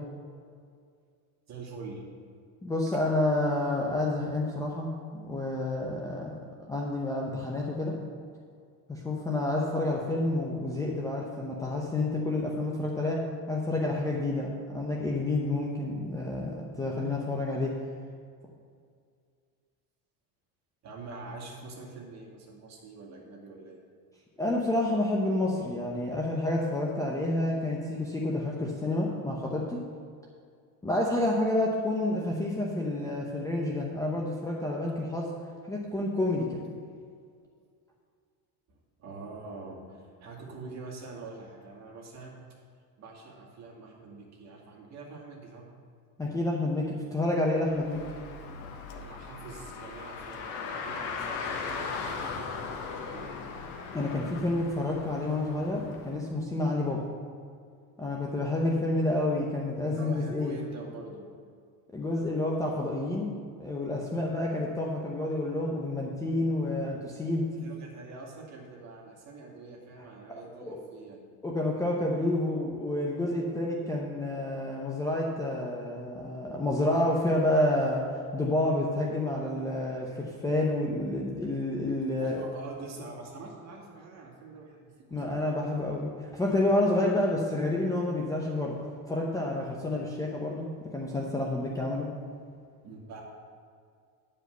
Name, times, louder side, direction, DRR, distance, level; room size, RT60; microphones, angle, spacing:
voice 1, 1.5-2.0 20.8-23.8 38.7-42.4 43.0-45.7 48.9-53.3 59.8-61.2 67.6-71.3 82.2-85.8 92.8-93.2, right 3 dB, 40° right, -1 dB, 2.1 m, -45 dB
voice 2, 2.6-6.4 6.7-8.0 8.9-17.7 24.4-29.8 30.8-35.3 35.7-36.6 46.2-48.0 53.9-57.0 58.0-60.5 61.9-67.5 70.3-70.8 71.4-82.4 85.1-92.1, left 1 dB, 10° left, -3 dB, 0.7 m, -29 dB
Car, 47.6-56.2, left 5 dB, 80° left, 1.3 m, -38 dB
9.9 x 5.0 x 7.8 m, 2.2 s
cardioid pair, 155°, 42 cm